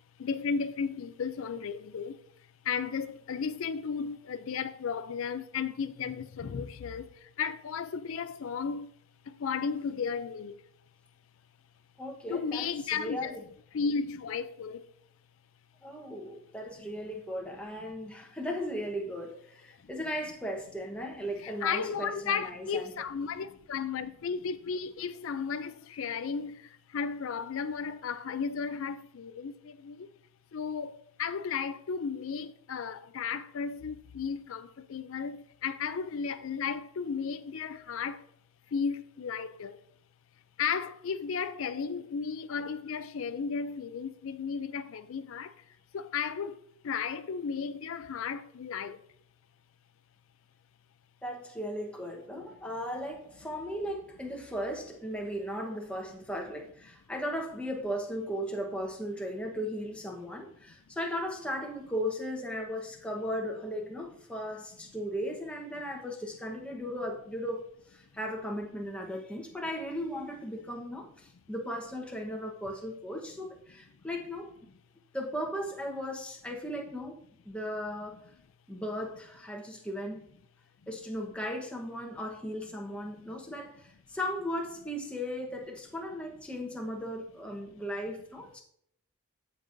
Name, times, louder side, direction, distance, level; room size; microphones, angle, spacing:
voice 1, 0.2-2.1 2.7-7.1 7.4-8.9 9.4-10.5 12.3-13.4 13.7-14.8 21.4-26.6 26.9-30.1 30.5-38.2 38.7-39.7 40.6-45.5 45.9-46.5 46.8-49.0, left 6 dB, 70° left, 0.4 m, -34 dB
voice 2, 12.0-12.7 12.9-13.4 15.8-22.9 51.2-67.6 67.9-74.5 75.1-77.2 77.4-78.2 78.7-80.3 80.9-88.6, equal, 5° left, 1.1 m, -37 dB
15.0 x 5.3 x 2.6 m
head